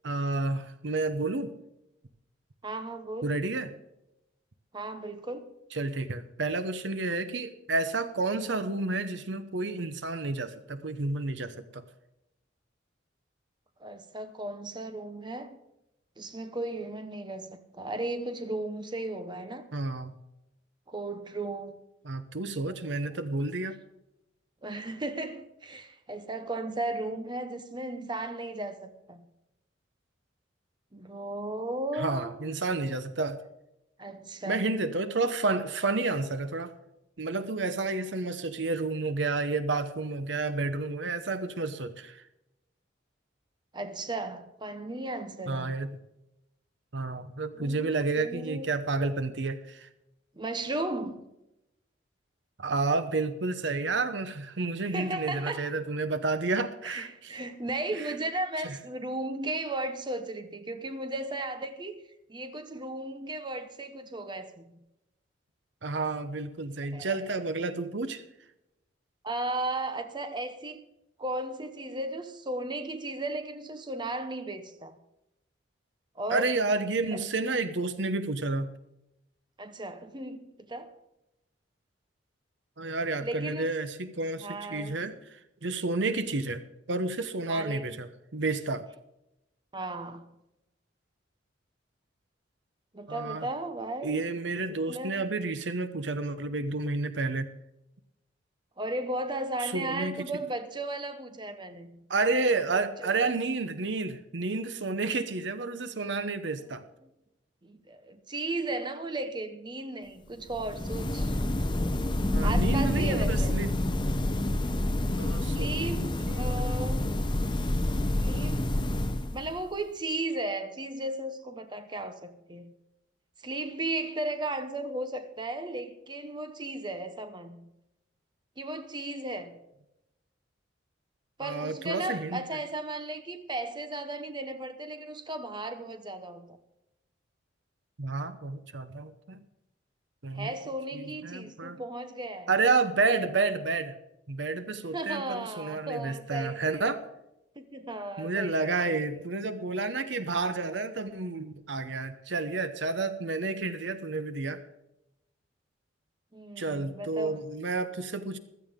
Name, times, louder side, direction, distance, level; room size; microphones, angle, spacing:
voice 1, 0.0-1.5 3.2-3.7 5.7-11.8 19.7-20.1 22.0-23.8 32.0-33.4 34.5-36.7 37.2-42.2 45.5-46.0 46.9-49.9 52.6-57.3 57.9-58.1 58.6-58.8 65.8-68.2 76.3-78.7 82.8-85.1 85.6-86.6 86.9-88.8 93.1-93.5 94.0-97.5 99.6-100.2 102.1-106.8 112.3-113.7 115.2-116.7 131.4-132.4 138.0-139.4 140.2-140.5 140.9-141.8 142.5-143.9 144.3-147.0 148.2-154.6 156.6-158.4, right 3 dB, 70° right, 0.9 m, -30 dB
voice 2, 2.6-3.3 4.7-5.5 13.8-15.6 16.2-19.7 20.9-21.8 22.6-23.2 24.6-29.3 30.9-32.3 34.0-34.7 43.7-45.7 47.5-48.7 50.3-51.3 54.9-55.7 56.8-62.0 62.3-64.8 66.9-67.3 69.2-70.8 71.2-75.0 76.1-76.5 77.1-77.2 79.6-80.9 83.2-83.7 84.4-85.0 87.5-88.0 89.7-90.3 92.9-94.2 94.7-95.3 98.8-102.0 102.7-103.4 106.7-106.8 107.6-111.4 112.4-113.5 115.5-117.1 118.2-118.7 119.3-122.7 123.4-127.7 128.6-129.6 131.4-136.6 140.3-142.5 144.9-146.8 147.6-149.3 156.3-157.4, right 2 dB, 25° right, 1.1 m, -35 dB
sound 1, 110.5-119.6, left 1 dB, 25° left, 0.8 m, -28 dB
15.5 x 13.0 x 3.7 m
head